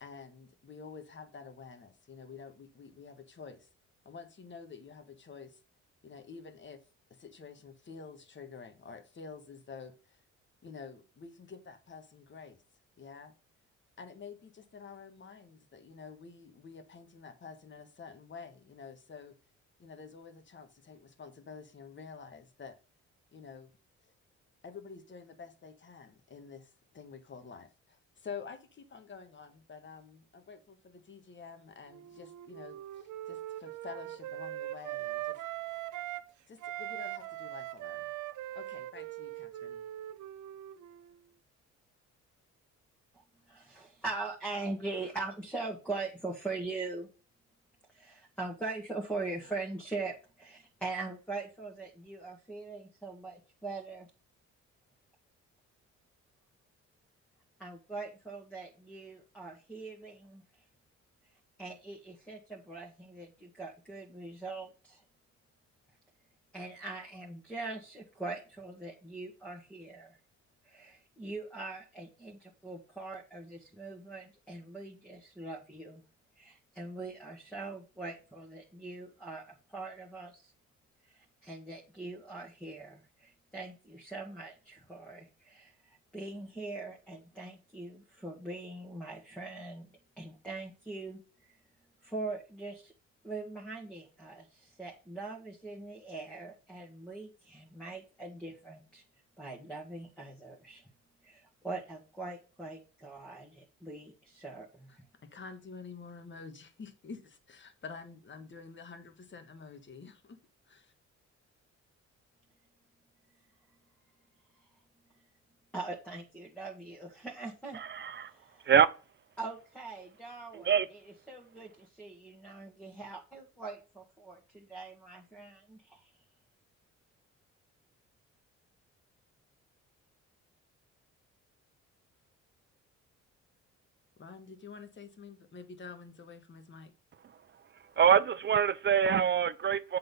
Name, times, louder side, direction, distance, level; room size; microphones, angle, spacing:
voice 1, 0.0-3.7 4.0-5.6 6.0-6.8 7.1-10.2 10.6-12.6 13.0-13.3 14.0-19.3 19.8-22.8 23.3-23.7 24.6-35.4 36.5-38.1 38.5-39.8 104.9-110.4 110.7-110.9 134.2-136.9, left 5 dB, 40° left, 1.5 m, -49 dB
Wind instrument woodwind instrument, 31.9-36.3 36.6-41.1, right 14 dB, 80° right, 0.7 m, -41 dB
voice 2, 43.1-47.1 47.9-54.1 57.6-60.4 61.6-65.0 66.5-70.2 70.7-76.0 76.4-80.5 81.1-89.9 90.2-91.2 92.0-92.9 93.2-99.0 99.4-100.8 101.2-104.9 115.7-117.8 118.2-118.7 119.4-121.0 121.3-126.0, right 3 dB, 5° left, 1.8 m, -42 dB
voice 3, 117.7-118.3 118.7-118.9 120.5-120.9 138.0-140.0, right 8 dB, 40° right, 0.4 m, -25 dB
8.2 x 3.8 x 5.4 m
cardioid pair, 90°, 30 cm